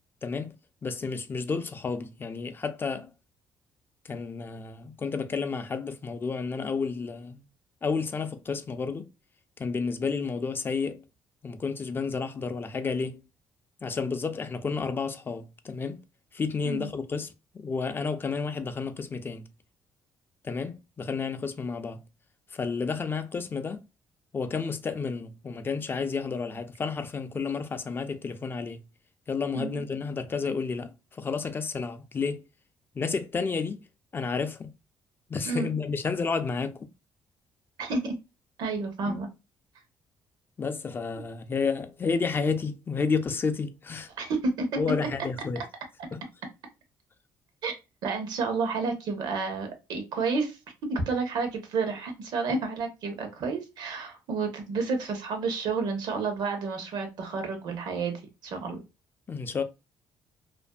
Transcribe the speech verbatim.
تمام. بس مش مش دول صحابي يعني. حتى كان آه، كنت بتكلم مع حد في موضوع ان انا اول آه، اول سنة في القسم برضو كان بالنسبة لي الموضوع سيء، وما كنتش بنزل احضر ولا حاجة. ليه؟ عشان بالظبط احنا كنا اربعة صحاب، تمام، في اتنين مم. دخلوا قسم وانا وكمان واحد دخلنا قسم تاني. تمام، دخلنا يعني قسم مع بعض. فاللي دخل معايا القسم ده هو كان مستاء منه وما كانش عايز يحضر ولا حاجه. فانا حرفيا كل ما ارفع سماعه التليفون عليه، يلا يا مهاب ننزل نحضر كذا، يقول لي لا. فخلاص اكسل اقعد. ليه؟ الناس التانية دي انا عارفهم بس مم. مش هنزل اقعد معاكم. ايوه فاهمة. بس فهي هي دي حياتي وهي دي قصتي. هو ده حالي يا اخواتي. لا ان شاء الله حالك يبقى كويس. قلت لك حالك يتصلح ان شاء الله، يبقى حالك يبقى كويس وتتبسط في اصحاب الشغل ان شاء الله بعد مشروع التخرج والحياة دي ان شاء الله. ان شاء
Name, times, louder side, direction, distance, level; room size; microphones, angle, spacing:
voice 1, 0.2-0.5 0.8-3.1 4.0-7.4 7.8-9.1 9.6-11.0 11.4-13.2 13.8-16.0 16.3-19.5 20.4-22.0 22.5-23.8 24.3-28.8 29.3-32.4 32.9-33.8 34.1-34.7 35.3-36.9 39.1-39.2 40.6-44.1 44.8-45.6 46.1-46.2 59.3-59.6, left 5 dB, 30° left, 0.3 m, -31 dB
voice 2, 37.8-38.1 38.6-39.3 44.2-44.8 47.6-47.7 48.0-50.6 50.9-58.8, right 4 dB, 70° right, 0.8 m, -30 dB
2.5 x 2.5 x 2.2 m
cardioid pair, 95°, 7 cm